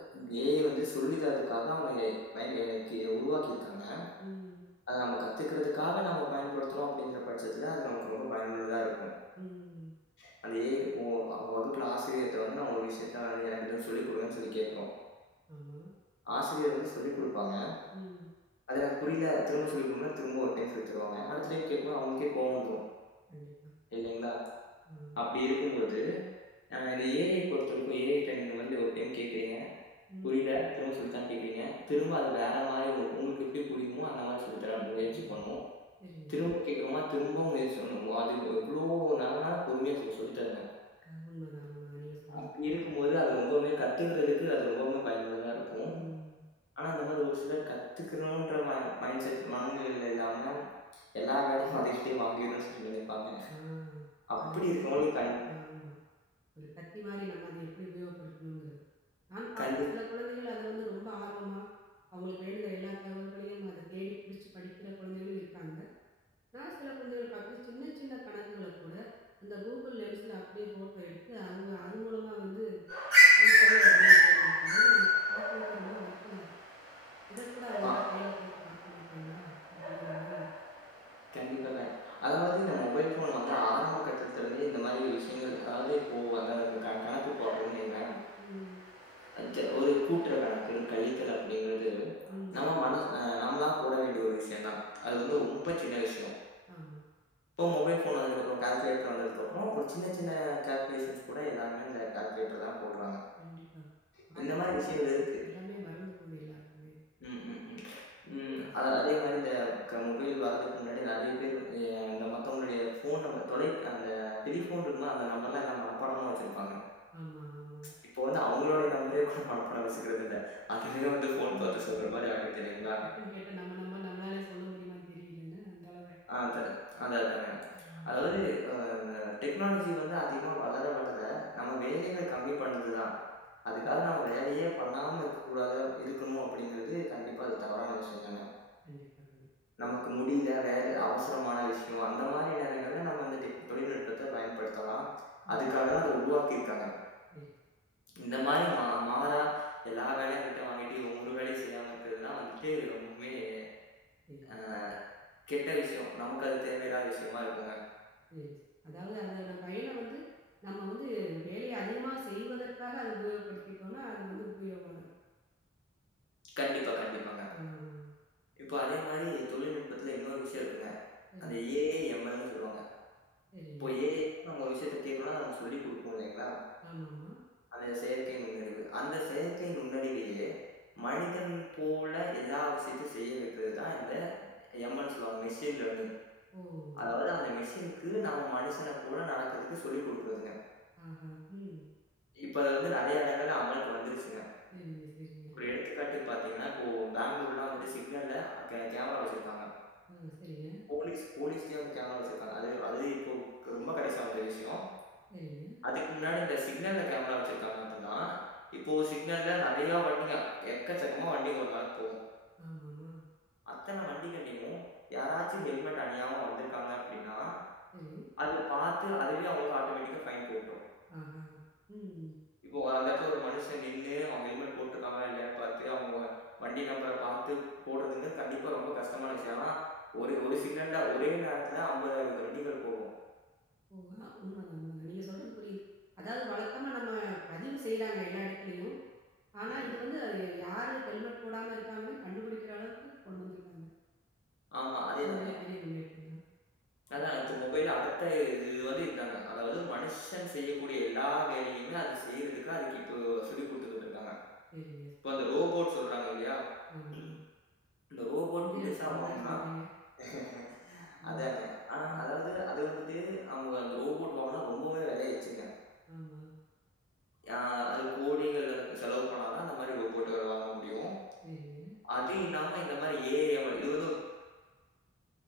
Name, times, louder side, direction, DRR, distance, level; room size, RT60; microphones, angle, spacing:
voice 1, 0.0-4.1 4.9-9.1 10.2-14.9 16.3-17.8 18.7-22.8 23.9-24.4 25.2-26.2 26.7-29.7 30.2-35.6 36.3-40.7 42.3-46.0 46.8-50.6 51.1-53.5 54.3-55.4 59.6-59.9 77.8-77.9 81.3-88.2 89.3-96.3 97.6-103.2 104.4-105.4 107.2-116.8 118.1-123.0 126.3-133.1 133.6-138.4 139.8-145.1 145.5-146.9 148.2-153.7 154.5-155.0 155.5-157.8 166.6-167.5 168.6-171.0 171.4-172.8 173.8-176.6 177.7-180.6 181.0-184.3 184.7-186.1 187.0-190.5 192.4-194.5 195.5-199.7 200.9-204.8 205.8-208.4 208.7-212.2 213.7-214.8 215.1-217.6 218.4-220.8 222.6-226.3 226.6-227.6 227.9-229.8 230.1-233.1 239.7-240.0 244.7-245.6 247.1-254.3 255.2-256.6 257.1-257.3 258.1-258.7 259.0-259.6 260.2-265.7 267.4-271.2 272.1-274.2, left 1 dB, 70° left, -4 dB, 0.6 m, -34 dB
voice 2, 4.2-4.7 9.4-9.9 15.5-15.9 17.9-18.3 23.3-23.7 24.9-25.2 30.1-30.3 35.0-35.3 36.0-36.3 41.1-42.5 45.8-46.4 51.6-51.8 53.5-54.1 54.4-55.0 55.5-56.0 56.6-58.8 59.3-61.7 62.1-65.9 66.5-69.1 69.4-72.8 73.4-76.5 77.3-80.5 88.4-88.8 92.3-92.6 96.7-97.0 103.4-103.9 104.3-104.4 104.8-105.0 105.4-107.0 108.4-108.7 117.1-117.9 121.5-122.1 123.2-126.2 127.7-128.1 138.8-139.5 145.5-145.6 147.3-147.5 154.3-154.5 158.3-158.6 158.8-160.2 160.6-165.1 167.5-168.1 171.3-171.5 173.5-173.9 176.8-177.4 186.5-187.1 191.0-191.9 194.7-195.6 200.1-200.8 205.3-205.8 212.6-213.2 217.9-218.3 221.1-221.6 221.9-222.4 233.9-235.8 236.2-239.0 239.5-243.9 245.2-246.4 254.7-255.1 256.9-257.4 258.6-259.9 261.2-261.5 262.0-262.2 266.1-266.5 271.4-272.0, equal, 15° right, -6 dB, 0.4 m, -43 dB
sound 1, 72.9-91.4, left 1 dB, 60° right, 0.8 m, -29 dB
2.2 x 2.1 x 3.2 m, 1.3 s
head